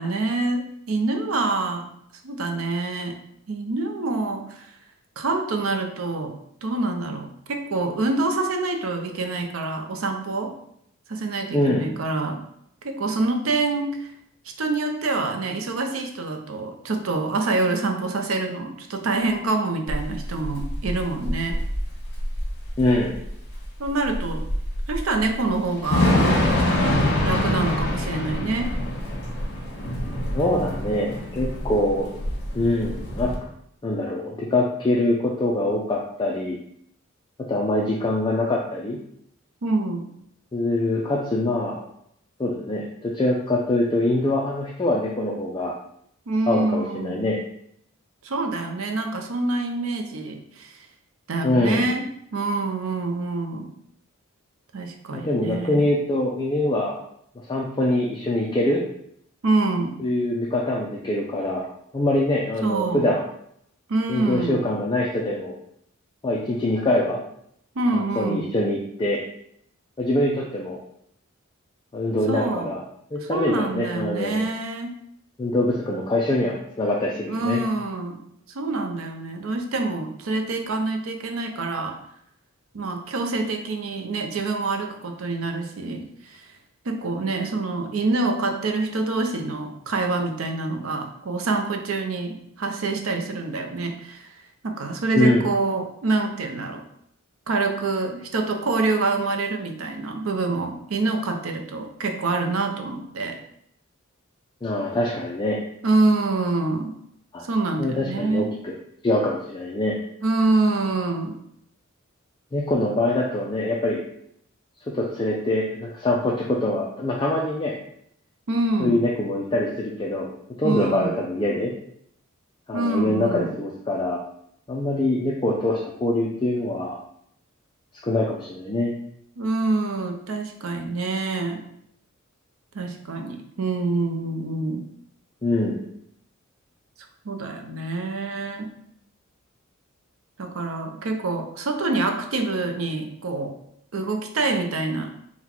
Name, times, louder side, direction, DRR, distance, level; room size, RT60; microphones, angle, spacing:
voice 1, 0.0-1.9 2.2-3.2 3.5-4.7 5.2-6.4 6.6-10.5 11.1-12.4 12.8-14.1 14.6-21.6 23.8-24.4 24.9-28.7 39.6-40.1 46.3-47.2 48.2-50.8 51.3-52.0 52.3-53.7 54.7-55.9 59.4-59.9 62.6-63.1 63.9-64.6 67.8-68.5 72.3-72.7 73.3-74.9 77.3-78.2 78.5-82.0 82.7-86.5 86.8-94.3 94.6-96.8 97.5-103.4 105.8-106.9 107.4-108.5 110.2-111.4 118.5-119.0 120.6-121.2 122.7-123.6 129.4-131.6 132.7-134.9 137.2-138.7 140.4-143.5 143.9-145.1, right 3 dB, 75° right, 4 dB, 0.6 m, -26 dB
voice 2, 11.5-11.9 22.8-23.2 30.3-32.2 32.5-33.3 33.8-36.6 37.4-39.0 40.5-41.8 42.4-45.8 46.5-47.4 51.4-51.9 55.1-57.0 57.5-58.8 60.0-63.3 64.1-65.5 66.2-67.2 67.9-69.2 70.0-70.8 71.9-72.8 73.1-74.4 75.4-77.6 95.2-95.5 104.6-105.6 107.3-107.4 107.8-108.8 109.0-110.0 112.5-114.0 114.8-117.7 118.8-120.3 120.6-121.7 122.7-124.2 124.7-127.0 128.0-128.9 135.4-135.9, left 1 dB, 20° left, -2 dB, 0.4 m, -24 dB
Thunder / Rain, 19.9-33.3, left 1 dB, 55° left, 1.1 m, -25 dB
3.9 x 2.2 x 4.3 m, 0.71 s
head